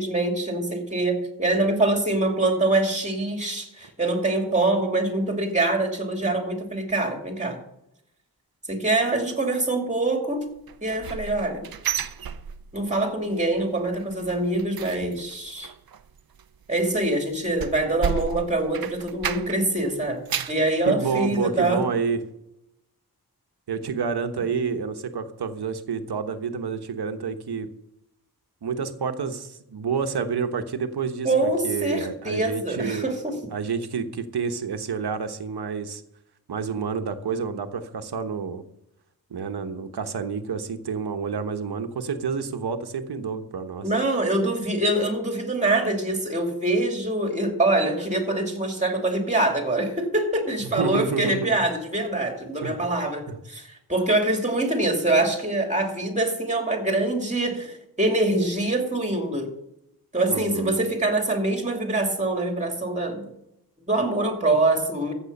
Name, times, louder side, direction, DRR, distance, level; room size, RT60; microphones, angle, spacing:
voice 1, 0.0-7.6 8.7-10.5 10.8-11.7 12.7-15.7 16.7-20.2 20.5-21.9 31.2-33.4 43.8-59.5 60.1-63.3 63.9-65.1, right 2 dB, 20° right, 3 dB, 2.6 m, -24 dB
sound 1, 10.7-13.0 13.3-13.6 13.9-19.7 20.1-20.7 21.2-21.3 21.7-21.8, right 8 dB, 65° right, 0.7 m, -33 dB
voice 2, 20.9-22.2 23.7-27.7 28.6-33.1 33.5-36.0 36.5-38.6 39.3-43.9 50.7-51.5 52.6-52.7 53.3-53.4 60.3-60.7, right 5 dB, 90° right, 7 dB, 1.2 m, -29 dB
14.5 x 7.8 x 5.4 m, 0.82 s
wide cardioid pair, 110°, 38 cm